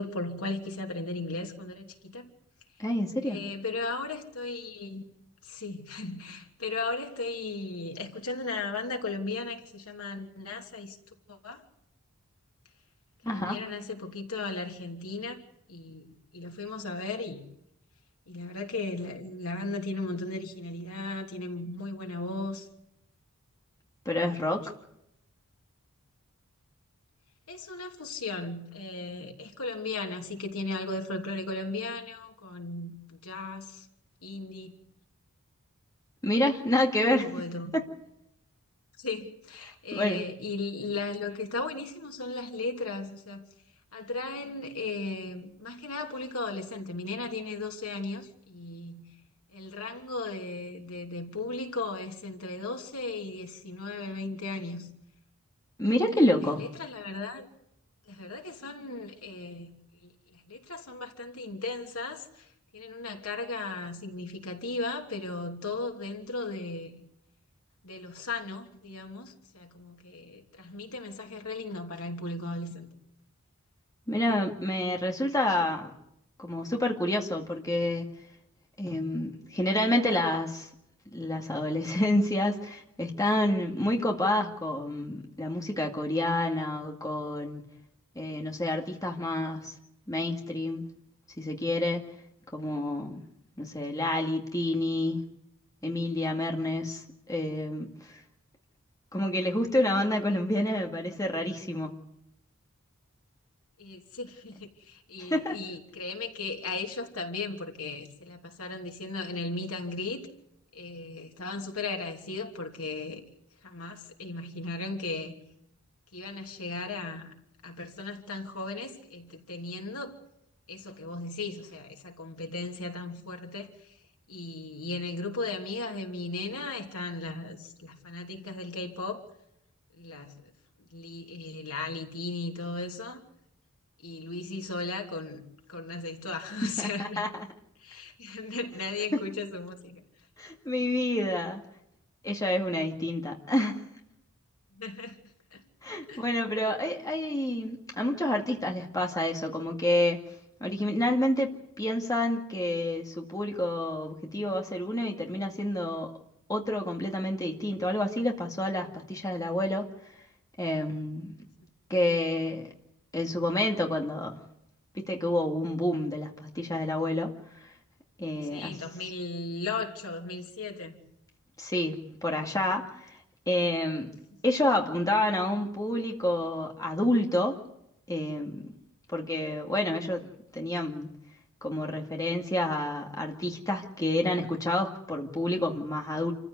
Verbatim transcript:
por los cuales quise aprender inglés cuando era chiquita. Ay, ¿en serio? Eh, pero ahora estoy, sí, pero ahora estoy escuchando una banda colombiana que se llama NASA Istopa, que Ajá. vinieron hace poquito a la Argentina y, y lo fuimos a ver y, y la verdad que la, la banda tiene un montón de originalidad, tiene muy buena voz, ¿Pero me es gusta mucho. rock? Es una fusión, eh, es colombiana, así que tiene algo de folclore colombiano con jazz, indie, Mira, nada que un ver. poco de todo. Sí, Bueno, eh, y la- lo que está buenísimo son las letras, o sea, atraen eh, más que nada público adolescente. Mi nena tiene doce años y el rango de, de- de público es entre doce y diecinueve veinte años. mira qué Y las loco. letras, la verdad, la verdad que son, eh, las letras son bastante intensas, tienen una carga significativa, pero todo dentro de, de lo sano, digamos, o sea, como que transmite mensajes re lindos para el público adolescente. Mira, me resulta como súper curioso porque em, generalmente las, las adolescencias están muy copadas con la música coreana o con, eh, no sé, artistas más mainstream, si se quiere, como, no sé, Lali, Tini, Emilia Mernes. Em, como que les guste una banda colombiana me parece rarísimo. Y sí, y, y créeme que a ellos también, porque se la pasaron diciendo en el meet and greet, eh, estaban súper agradecidos porque jamás imaginaron que, que iban a llegar a, a personas tan jóvenes este, teniendo eso que vos decís, o sea, esa competencia tan fuerte. Y, y en el grupo de amigas de mi nena están las, las fanáticas del K-pop, las Li- eh, Lali, Tini y todo eso y Luisi sola con, con una sextuá. O sea, nadie escucha su música. Mi vida. Ella es una distinta. Bueno, pero hay, hay- a muchos artistas les pasa eso, como que originalmente piensan que su público objetivo va a ser uno y termina siendo otro completamente distinto. Algo así les pasó a las pastillas del abuelo, em, que en su momento, cuando viste que hubo un boom de las pastillas del abuelo, eh, Sí, dos as- mil ocho, dos mil siete. sí, por allá. Eh, ellos apuntaban a un público adulto, eh, porque, bueno, ellos tenían como referencias a artistas que eran escuchados por públicos más adultos.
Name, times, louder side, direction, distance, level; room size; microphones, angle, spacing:
voice 1, 0.0-2.3 3.2-5.0 5.4-11.0 11.3-11.6 13.2-15.4 15.7-17.4 18.3-22.7 24.2-24.5 27.5-33.9 34.2-34.8 37.0-37.7 39.0-43.5 43.9-49.1 49.5-54.9 55.8-56.1 56.3-57.5 58.1-59.7 60.0-62.5 62.7-67.0 67.8-72.9 103.8-110.2 110.7-113.2 113.6-115.4 116.1-117.3 117.6-120.2 120.7-123.7 124.3-129.2 129.9-130.3 130.9-133.2 134.0-135.4 135.7-137.3 137.8-140.0 144.7-145.2 145.5-145.6 146.1-146.2 168.5-171.0, left 3 dB, 80° left, 3.0 m, -36 dB
voice 2, 2.8-3.4 13.2-13.6 24.1-24.6 36.2-37.3 37.7-37.8 39.9-40.2 55.8-56.6 74.1-75.9 76.4-78.1 78.8-80.7 81.1-87.6 88.2-89.7 90.1-90.9 91.4-92.0 92.5-93.2 93.6-95.2 95.8-97.0 97.3-98.2 99.1-102.1 105.3-105.6 136.6-137.3 139.1-139.2 140.4-141.6 142.2-143.8 145.8-150.2 150.6-151.5 151.8-156.1 156.5-159.9 160.6-161.4 161.9-162.7 163.1-164.4 164.9-167.3 168.2-168.8 171.6-173.2 173.5-174.2 174.4-177.6 178.1-178.7 179.1-180.3 180.5-181.1 181.6-186.3, left 1 dB, 15° left, 2.2 m, -28 dB
28.0 x 15.0 x 8.2 m
head